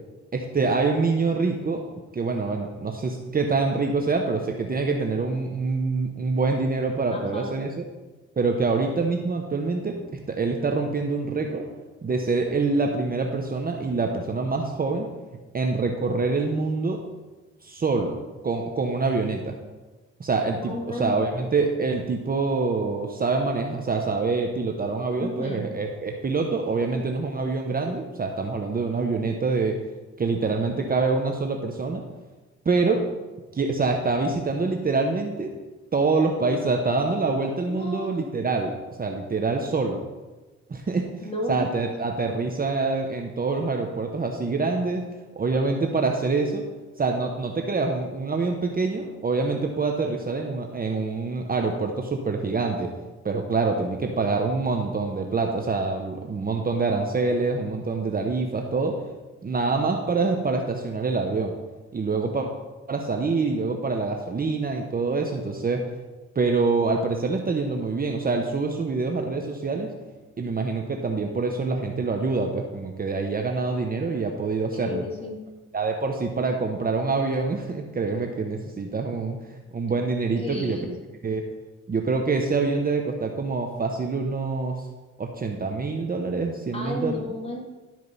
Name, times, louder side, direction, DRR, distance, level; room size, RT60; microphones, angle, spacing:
voice 1, 0.3-1.8 2.1-7.8 8.4-10.0 10.3-11.7 12.0-15.1 15.5-17.0 17.6-18.2 18.4-19.5 20.2-29.8 30.2-32.0 32.6-33.1 33.5-35.5 35.9-38.7 39.0-40.0 40.7-41.1 41.5-45.0 45.4-46.6 47.0-52.9 53.2-58.9 59.4-61.5 61.9-62.5 62.9-65.8 66.3-69.9 70.4-75.0 75.7-79.4 79.7-80.8 81.2-81.4 81.9-84.8 85.2-87.2, right 3 dB, 30° right, 3 dB, 0.9 m, -25 dB
voice 2, 7.1-7.5 20.7-21.1 25.2-25.7 37.7-38.3 41.2-41.8 74.7-75.4 80.4-81.0 86.7-87.7, left 1 dB, 20° left, -2 dB, 2.7 m, -33 dB
12.0 x 4.7 x 5.5 m, 1.2 s
cardioid pair, 90°, 30 cm